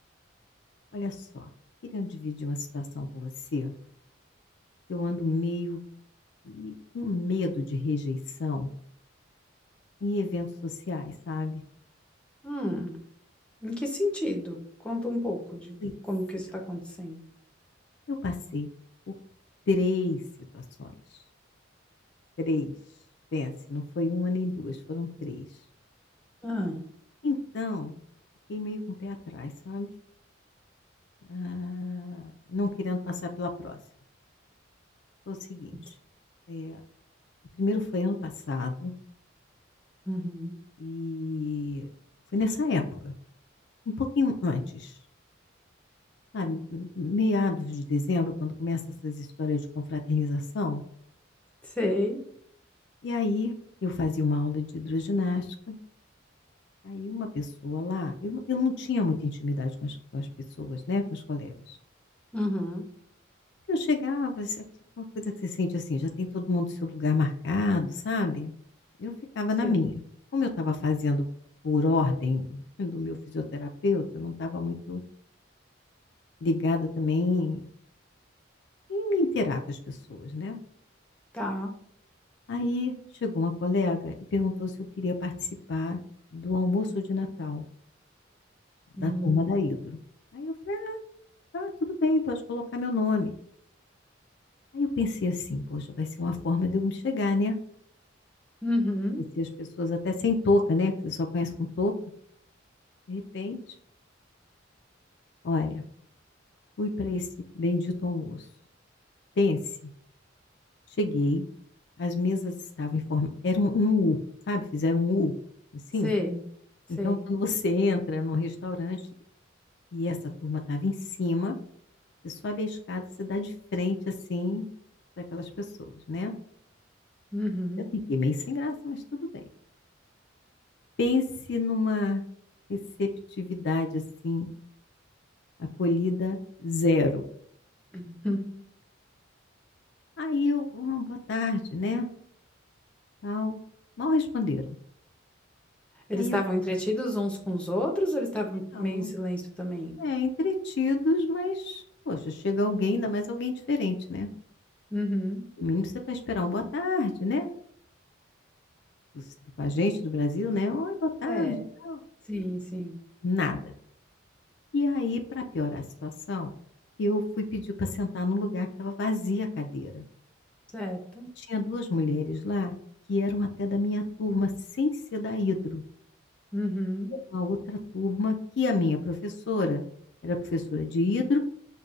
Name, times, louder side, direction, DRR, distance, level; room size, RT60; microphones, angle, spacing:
voice 1, 0.9-1.5 1.9-3.7 4.9-5.8 6.5-8.7 10.0-11.6 15.8-15.9 18.1-18.7 19.1-19.2 19.7-20.2 20.5-20.9 22.4-22.7 23.3-25.5 27.2-27.9 28.5-29.9 31.3-32.2 32.5-33.8 35.3-35.7 36.5-36.8 37.6-38.9 40.8-41.8 42.3-43.1 44.0-44.9 46.3-50.8 53.0-53.5 53.8-55.8 56.8-60.3 60.6-61.8 63.7-64.5 65.0-65.1 65.4-68.5 69.0-70.0 70.3-71.3 71.6-75.0 76.4-77.6 78.9-80.6 82.5-82.9 83.2-85.3 85.7-86.0 86.3-87.6 89.0-90.0 90.3-91.0 91.5-91.7 92.0-93.3 94.7-97.6 99.4-101.5 101.8-101.9 103.1-103.6 105.4-105.8 106.8-107.3 107.5-108.4 109.4-109.6 111.0-111.4 112.0-114.2 114.5-115.3 115.9-116.1 116.9-119.0 119.9-120.2 120.4-121.6 122.2-124.7 125.2-125.6 126.1-126.3 128.1-129.0 131.0-131.2 131.5-132.2 132.7-133.1 133.4-134.5 135.8-137.3 140.2-142.1 143.2-143.6 144.0-144.6 146.2-146.4 148.7-149.1 150.0-154.3 155.6-157.5 159.6-162.0 163.2-163.7 164.7-166.5 167.0-170.0 171.4-172.7 173.1-174.5 174.8-175.8 177.3-179.8 180.2-181.4, left 3 dB, 60° left, 3 dB, 0.4 m, -28 dB
voice 2, 12.4-13.0 13.6-14.6 14.8-15.7 16.0-17.2 26.4-26.8 40.1-40.5 51.8-52.2 62.3-62.9 69.6-69.8 81.3-81.7 89.0-89.5 98.6-99.2 116.0-116.4 117.0-117.2 127.3-127.9 137.9-138.6 146.1-150.0 154.9-155.4 161.2-161.6 162.3-162.9 170.7-171.3 176.5-177.2, left 1 dB, 5° left, 0 dB, 0.6 m, -30 dB
6.5 x 2.3 x 2.4 m, 0.65 s
head